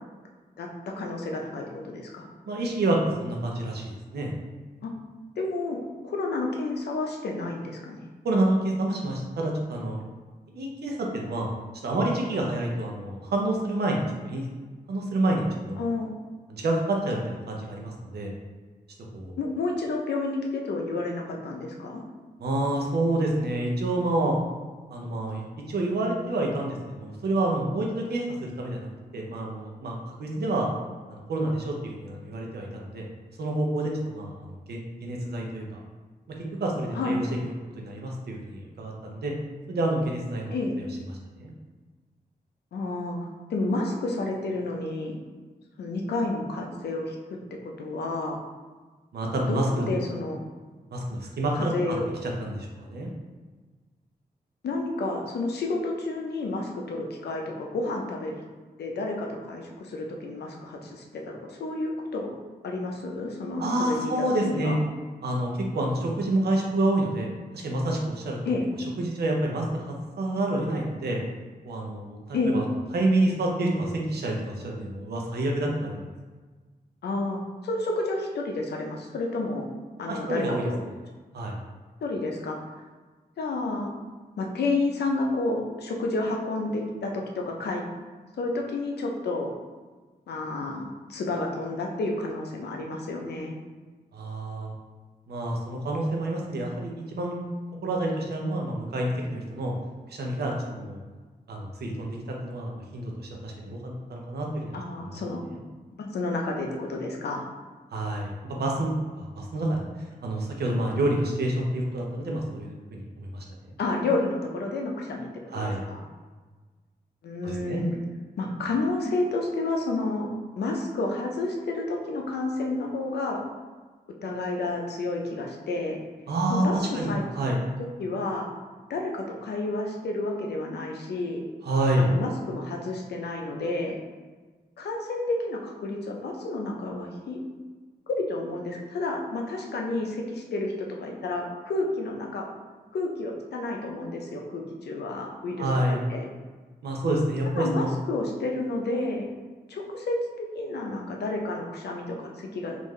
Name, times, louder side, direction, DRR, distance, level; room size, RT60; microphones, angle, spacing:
voice 1, 0.6-2.3 4.8-4.9 5.4-8.1 15.8-16.1 19.4-22.0 36.9-37.2 40.5-40.8 42.7-43.2 43.5-45.2 45.8-47.2 47.8-48.4 49.5-50.4 51.5-52.1 54.6-58.4 58.8-64.1 64.4-64.8 68.5-68.6 72.3-72.6 77.0-79.7 80.0-80.8 82.0-82.6 83.4-83.9 84.4-87.8 88.4-89.5 90.3-93.6 104.7-105.4 106.0-107.5 113.8-115.3 115.5-116.0 117.2-118.0 118.4-120.3 120.6-123.4 124.2-126.0 126.5-127.2 128.0-128.5 128.9-131.4 132.0-134.0 134.8-137.4 138.1-142.5 142.9-146.2 147.6-149.3 149.7-152.8, left 2 dB, 90° left, 1 dB, 0.6 m, -30 dB
voice 2, 2.5-4.4 8.2-10.0 10.5-11.5 11.8-14.5 14.9-15.8 16.5-18.3 19.1-19.3 22.4-24.3 24.9-30.7 31.1-33.0 33.4-35.6 36.6-39.3 39.7-40.5 41.4-41.5 49.1-49.9 50.9-52.0 52.2-53.1 63.6-64.8 65.2-67.3 67.5-68.4 69.0-71.2 71.6-72.6 72.9-76.0 80.1-80.7 81.3-81.6 94.1-94.7 95.3-97.4 97.8-99.7 100.1-101.0 101.5-102.2 102.4-104.7 105.0-105.2 105.5-105.6 107.9-108.9 109.2-109.8 110.2-113.4 115.5-115.8 117.4-117.8 126.3-127.6 131.6-132.1 145.6-146.0 146.8-147.9, right 1 dB, 80° right, -1 dB, 0.7 m, -28 dB
3.7 x 2.6 x 3.1 m, 1.4 s
wide cardioid pair, 95°, 17 cm